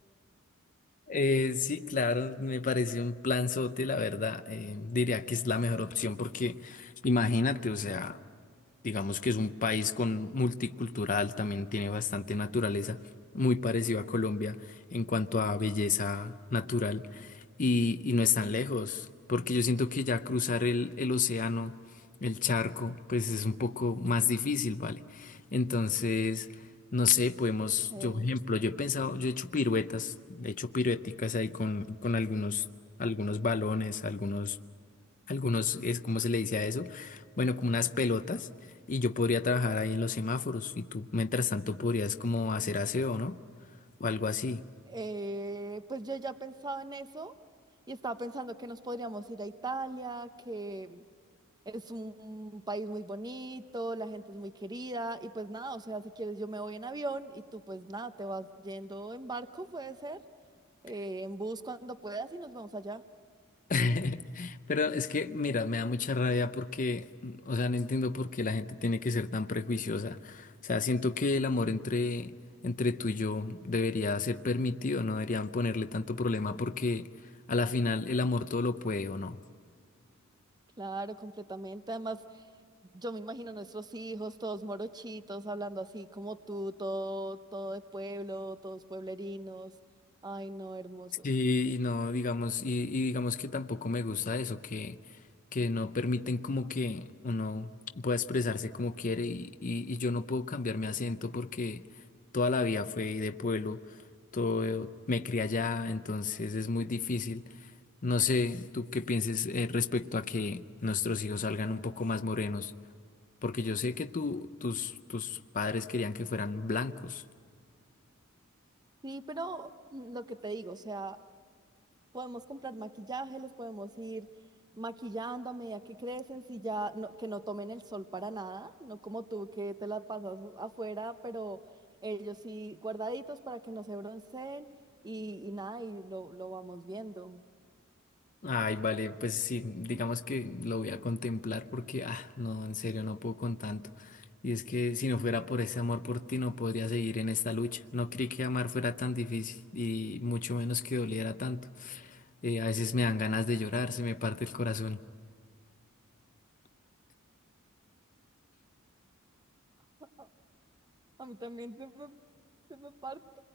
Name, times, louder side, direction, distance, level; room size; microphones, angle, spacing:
voice 1, 1.1-8.2 8.8-13.0 13.3-32.7 33.0-34.6 35.3-38.5 38.9-43.4 44.0-44.6 63.7-72.3 72.6-77.1 77.5-79.4 91.2-95.2 95.5-97.7 98.0-101.8 102.3-104.0 104.3-107.7 108.0-112.7 113.4-117.2 138.4-155.0, left 3 dB, 40° left, 0.6 m, -31 dB
voice 2, 27.9-28.3 44.9-47.4 47.9-51.0 51.7-60.2 60.8-63.0 80.8-82.4 82.9-89.7 90.2-91.3 119.0-121.2 122.1-124.3 124.8-131.6 132.0-134.7 135.0-137.4 139.9-140.0 160.2-160.3 161.2-162.1 162.7-163.2, right 2 dB, 20° right, 0.7 m, -39 dB
27.5 x 22.0 x 8.9 m
head